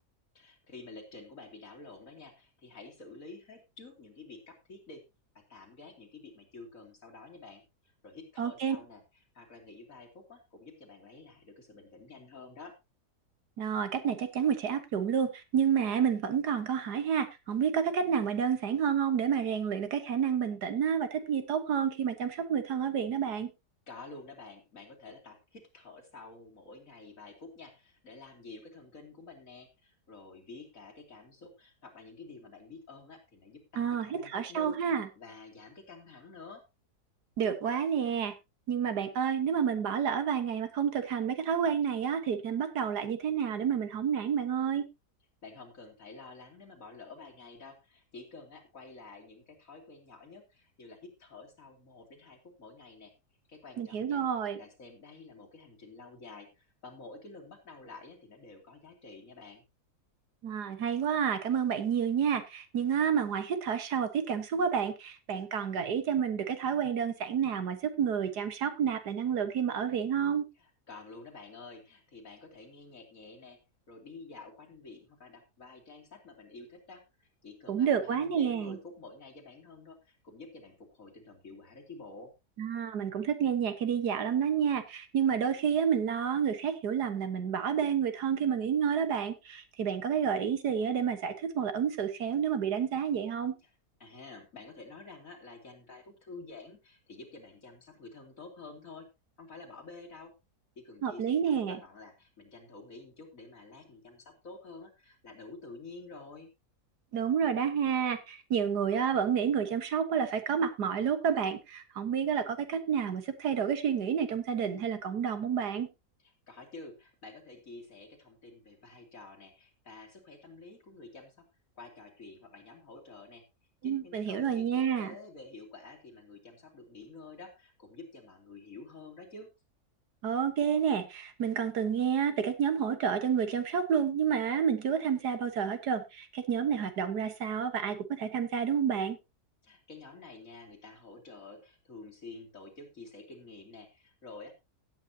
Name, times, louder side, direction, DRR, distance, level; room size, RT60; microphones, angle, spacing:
voice 1, 0.3-5.0 5.3-7.6 8.0-9.0 9.3-12.8 23.9-36.6 45.4-53.1 53.5-54.3 54.6-59.6 70.9-73.6 73.9-82.3 93.6-93.7 94.0-99.1 99.4-100.3 100.8-106.5 116.5-121.5 121.8-123.4 123.8-129.5 139.6-144.5, left 3 dB, 55° left, 1 dB, 3.1 m, -49 dB
voice 2, 8.4-8.8 13.6-23.5 33.8-35.1 37.4-38.3 38.7-44.8 53.8-54.6 60.4-70.4 77.7-78.8 82.6-93.5 101.0-101.8 107.1-115.9 123.8-125.1 130.2-139.2, right 7 dB, 85° right, 10 dB, 1.8 m, -29 dB
16.5 x 8.6 x 2.8 m, 0.24 s
omnidirectional pair, 1.7 m